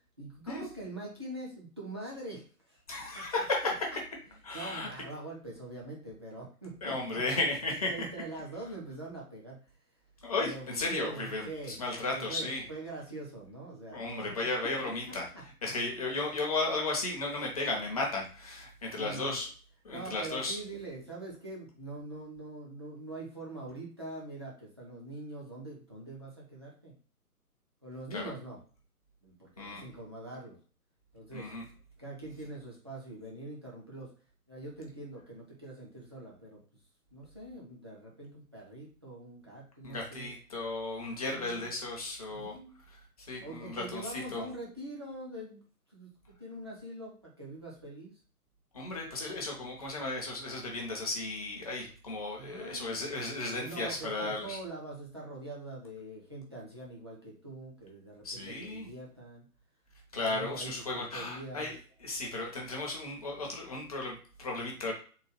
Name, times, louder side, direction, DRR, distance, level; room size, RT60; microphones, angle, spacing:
voice 1, 0.2-2.8 3.1-4.0 4.5-7.4 7.9-9.6 10.4-11.8 12.1-14.3 14.6-14.7 15.1-15.2 19.0-19.4 19.9-26.9 27.8-28.6 29.2-30.6 31.1-31.5 32.0-34.1 34.5-36.6 37.1-40.3 41.1-41.7 42.3-42.8 43.4-45.6 45.9-46.1 46.4-48.1 52.3-52.9 53.6-59.4 60.1-61.8, right 2 dB, 20° right, -5 dB, 0.5 m, -43 dB
voice 2, 2.9-3.7 4.4-4.9 6.8-7.9 10.2-12.6 13.9-19.5 19.8-20.6 28.1-28.3 29.6-29.8 31.3-31.6 39.8-42.6 42.9-44.4 48.7-54.6 58.2-58.9 60.1-64.9, left 2 dB, 25° left, -1 dB, 0.8 m, -35 dB
3.8 x 2.3 x 4.2 m, 0.41 s
figure-of-eight pair, 140°, 46 cm